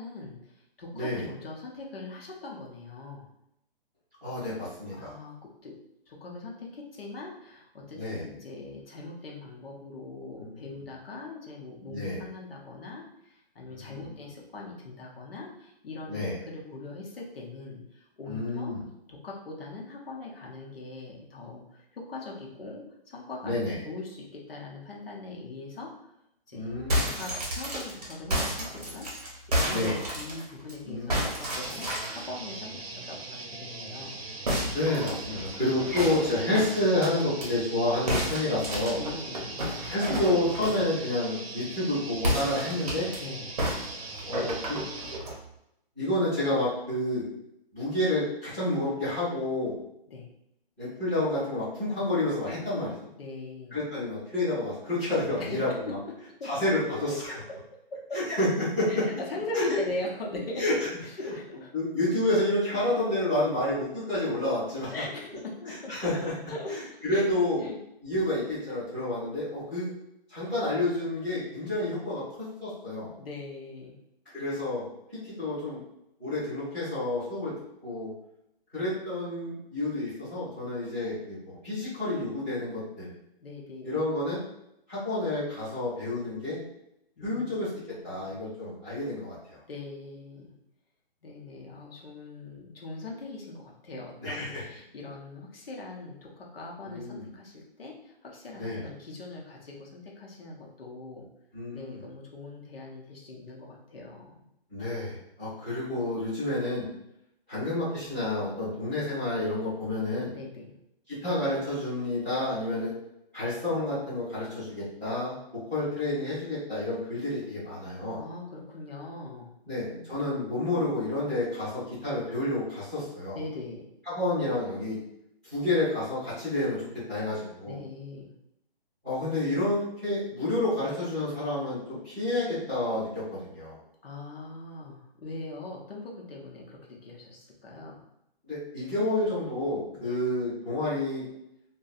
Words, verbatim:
음 네. 독학을 먼저 선택을 하셨던 거네요. 아 네 맞습니다. 아 그 드 독학을 선택했지만 어쨌든 네. 인제 잘못된 방법으로 배우다가 이제 뭐 몸이 네. 상한다거나 아니면 잘못된 습관이 든다거나 이런 네. 리스크를 고려했을 때는 오히려 음. 독학보다는 학원에 가는 게 더 효과적이고 성과가 더 네네. 좋을 수 있겠다라는 판단에 의해서 이제 음. 독학 처음에는 독학을 해보셨지만 네. 이 부분에 대해서 음. 학원을 선택하셨다고 말씀드렸네요. 네 맞습니다. 그리고 또 제가 헬스하는 거 굉장히 좋아하는 편이라서 네네. 헬스도 처음에는 그냥 유튜브 보고 따라 했는데 네. 어 그 이거는 제가 막 그 무게를 가장 무겁게 하고 네. 랩풀다운 같은 거 막 쿵쾅거리면서 막 했단 말이죠. 네. 그랬더니 막 트레이너가 와서 "그렇게 하는 게 아니라"고 막 자세를 봐줬어요. 아 상상이 되네요. 네. 그 유튜브에서 이렇게 하라던데라는 말이 뭐 끝까지 올라왔지만 그래도 이유가 있겠지라고 들어봤는데 어 그 잠깐 알려준 게 굉장히 효과가 컸었어요. 네. 그래서 PT도 좀 오래 등록해서 수업을 듣고 그랬던 이유도 있어서 저는 이제 그 뭐 피지컬이 요구되는 것들 네네. 이런 거는 '학원을 가서 배우는 게 효율적일 수 있겠다.' 이걸 좀 알게 된 것 같아요. 네. 네네. 아 좋은 좋은 선택이신 것 같아요. 어떤 네. 이런 확실한 독학과 학원을 음. 선택하실 때 확실한 어떤 네. 기준을 가지고 선택하시는 것도 네 음. 너무 좋은 대안이 될 수 있는 것 같아요. 네. 아 그리고 요즘에는 당근마켓이나 어떤 동네 생활 이런 거 보면은 네네. "기타 가르쳐 줍니다." 아니면은 "발성 같은 거 가르쳐 주겠다." "보컬 트레이닝 해 주겠다." 이런 글들이 되게 많아요. 아 그렇군요. 네. 저는 못 모르고 이런 데 가서 기타를 배우려고 갔었어요. 네네. 학원이랑 여기 두 개를 가서 "같이 배우면 좋겠다." 해 가지고. 네. 어 근데 이렇게 무료로 가르쳐 주는 사람은 좀 피해야겠다 느꼈거든요. 아 왜요? 어떤 부분 때문에 그렇게 느끼셨을까요? 네. 이 개월 정도 네. 그 동아리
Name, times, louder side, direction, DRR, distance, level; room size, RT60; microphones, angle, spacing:
voice 1, 0.0-3.3 4.9-5.8 6.1-16.1 16.4-18.7 19.1-25.9 26.5-29.1 29.5-34.2 35.9-36.0 39.0-39.7 43.2-43.7 50.1-50.3 53.2-53.8 55.4-55.9 56.4-56.5 56.9-57.2 57.5-57.6 57.9-58.2 58.9-60.6 61.0-61.7 64.9-66.0 66.5-66.7 67.1-67.2 67.6-67.8 73.2-74.0 83.4-83.9 87.2-88.3 89.7-90.5 91.2-101.3 101.7-104.3 110.3-110.8 118.2-119.5 119.9-120.1 123.3-123.9 127.7-128.3 134.0-138.0 140.0-140.1, left 2 dB, 75° left, -2 dB, 0.8 m, -41 dB
voice 2, 0.9-1.2 4.2-5.1 7.9-8.2 10.4-10.6 11.9-12.2 13.7-14.1 16.1-16.3 18.3-18.8 23.4-23.8 26.5-27.1 29.7-29.9 30.9-31.3 34.7-39.0 39.8-43.1 44.2-44.8 45.9-47.2 47.7-49.7 50.8-53.1 53.7-55.7 56.4-57.3 58.1-58.5 58.8-59.1 59.5-59.6 60.6-60.7 61.7-64.9 65.7-66.4 67.0-67.6 68.0-69.9 70.3-73.1 74.2-74.8 75.2-75.8 76.2-77.5 77.8-78.1 78.7-83.1 83.8-84.4 84.9-86.6 87.2-87.7 88.0-89.6 94.2-94.6 96.8-97.2 98.6-98.8 101.5-102.0 104.7-106.8 107.5-110.3 111.1-112.9 113.3-115.3 115.7-118.2 119.7-123.4 124.1-125.0 125.4-126.8 127.1-127.8 129.0-133.8 138.4-141.2, left 1 dB, 5° left, -19 dB, 0.9 m, -29 dB
sound 1, 26.7-30.7 31.1-32.3 34.4-37.5 38.1-40.9 42.2-43.2 43.6-45.4, equal, 40° right, 0.7 m, -31 dB
sound 2, 31.5-45.2, right 3 dB, 90° right, 0.6 m, -41 dB
2.7 x 2.2 x 2.4 m, 0.81 s
hypercardioid pair, 180°, 30 cm